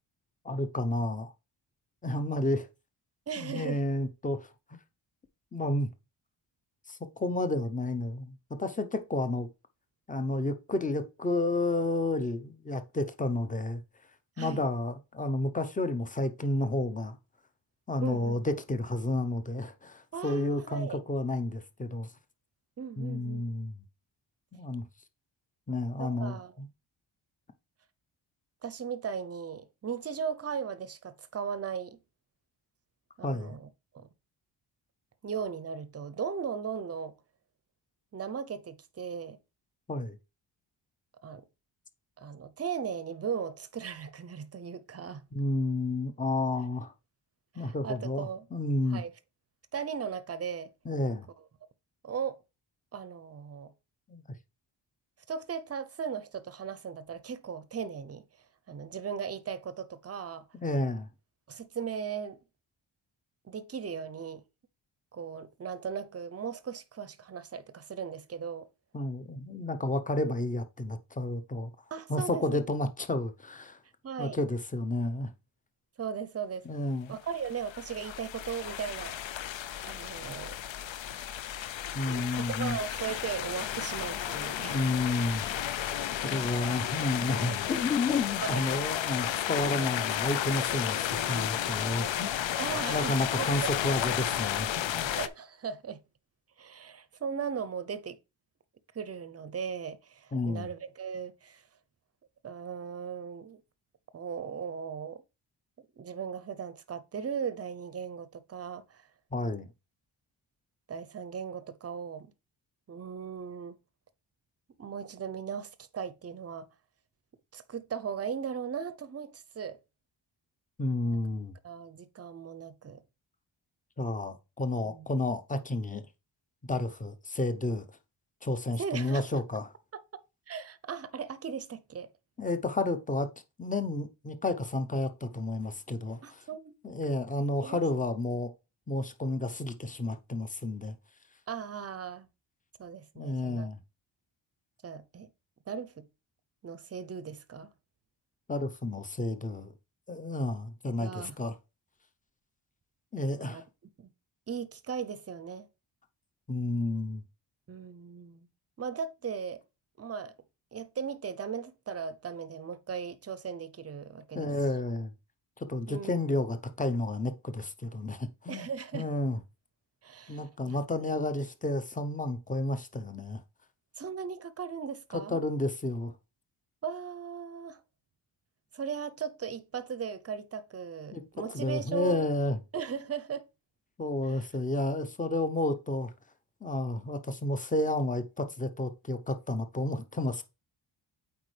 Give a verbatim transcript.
あるかな。あんまり、えーっと、まあ、そこまではないのよ。私は結構あの、あの、ゆっくりゆっくりやってきたので、まだ、はい。あの、昔よりも最近の方が、あの、うんうん。できてるはずなので、ああ、そういう感はい。覚はないんですけど、うんううんうん。ん、あの、ね、あの、なんか、私みたいに日常会話でしか使わない、あはい、の、ようになると、どんどんどんどん怠けてきて、はい、あ、あの、丁寧に文を作らなくなるというか、うん、ああ、なるあほど、とこう、うん、はい、ふ二人の中で、ええ、こう、お、あの、不特定多数の人と話すんだったら結構丁寧に、あの、自分が言いたいこととか、ええ、説明できるように、こう、なんとなくもう少し詳しく話したりとかするんですけど、はい、なんか分かればいいやってなっちゃうと、あ、まあ、そそうです。こで止まっちゃうはい。わけですよね。そうです、そうです。ええ、わかるよね、私が言いたいことみたいな、あの、う言ん、葉を添えて終わってしまうっていう。うん、それは、うん、あの、うん伝わらないのは相手のせいにしてしまうという、なかなか反則技ですね。はい。そんなのも出てくるので、ええ、なるべく、うーん、こう、自分が普段使ってる第二言語とか、はい。第三言語とかを、うーん、もう一度見直す機会っていうのは作った方がいいんだろうなと思いつつ、うん。あ、時間もなく。じゃあ、この、こうん。の秋にダルフ、セイドゥ挑戦してみましょうか。あ、あれ、秋でしたっけ？えっと、春と秋、年にかいかさんかいあったと思いますけど、あ、そう、えーあの、春はもう申し込みが過ぎてしまってますんで、ああ、そうですね。じゃあ、な、えーじゃあ、え、ダルフのセドゥですか？ダルフのセイドゥ、うん、じゃないですああ、か。えーあ、いい機会ですよね。うん、うん。まあ、だって、まあ、やってみてダメだったらダメでもう一回挑戦できるわけえですし。ーちょっと受うん。験料が高いのがネックですけどね。うん。なんかまた値上がりしてさんまん超えましたよね。そんなにかかるんですか？かかるんですよ。わあ、そりゃちょっと一発で受かりたく、モチ一発で。ベーション。ええそうですよ。いや、それを思うと、ああ、私も西安は一発で通ってよかったなと思ってます。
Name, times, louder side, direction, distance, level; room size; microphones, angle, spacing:
voice 1, 0.4-1.3 2.0-2.7 3.4-4.8 5.5-5.9 6.9-9.5 10.1-13.8 14.4-17.2 17.9-22.1 23.0-23.8 24.5-24.9 25.7-26.7 33.2-33.6 39.9-40.2 45.3-46.9 47.6-49.0 50.9-51.3 54.1-54.2 60.6-61.1 68.9-71.7 72.1-73.8 74.2-75.3 76.6-77.1 81.9-82.8 84.7-85.5 86.2-92.4 92.9-95.1 100.3-100.7 109.3-109.7 120.8-121.5 124.0-126.0 126.7-127.9 128.4-129.7 132.4-133.3 133.6-136.4 136.8-138.5 138.9-140.9 143.2-143.8 148.5-149.7 150.1-151.5 153.1-153.6 156.5-157.2 164.3-165.1 165.6-168.7 168.9-169.4 170.3-173.4 175.1-176.1 181.1-181.2 181.5-182.6 184.0-186.1 186.6-190.4, left 2 dB, 15° left, 0.7 m, -31 dB
voice 2, 3.3-3.8 14.4-14.6 18.0-18.4 20.1-21.0 22.8-23.4 26.0-26.5 28.6-32.0 33.2-33.7 33.9-34.1 35.2-37.1 38.1-39.4 41.2-41.4 42.2-45.2 47.5-48.5 48.9-49.1 49.7-50.7 52.0-52.4 52.9-53.7 55.3-58.3 58.7-60.5 61.5-62.4 63.4-64.4 65.1-68.7 71.9-72.6 74.0-74.4 76.0-76.7 77.1-79.2 79.8-80.6 82.0-84.8 88.4-88.7 92.6-93.5 95.1-96.0 96.6-98.2 98.9-101.6 102.4-103.6 104.1-105.2 105.8-109.1 110.9-112.3 112.9-113.8 114.8-116.7 117.5-119.8 121.6-123.0 124.8-125.1 128.8-129.3 130.5-132.1 136.2-136.8 137.6-137.8 141.5-142.3 142.8-143.7 144.8-145.3 145.7-146.1 146.6-147.7 151.0-151.3 153.4-153.6 154.0-154.1 154.5-155.7 157.7-158.5 158.8-159.6 160.0-160.3 160.7-164.8 165.9-166.2 168.5-169.1 170.0-171.1 174.0-175.4 176.8-177.8 178.7-182.4 182.7-183.5 184.3-184.5, right 7 dB, 30° right, 0.6 m, -37 dB
Water fountain restaurant, 77.3-95.3, left 11 dB, 65° left, 0.6 m, -33 dB
8.3 x 4.5 x 3.3 m
wide cardioid pair, 120°, 49 cm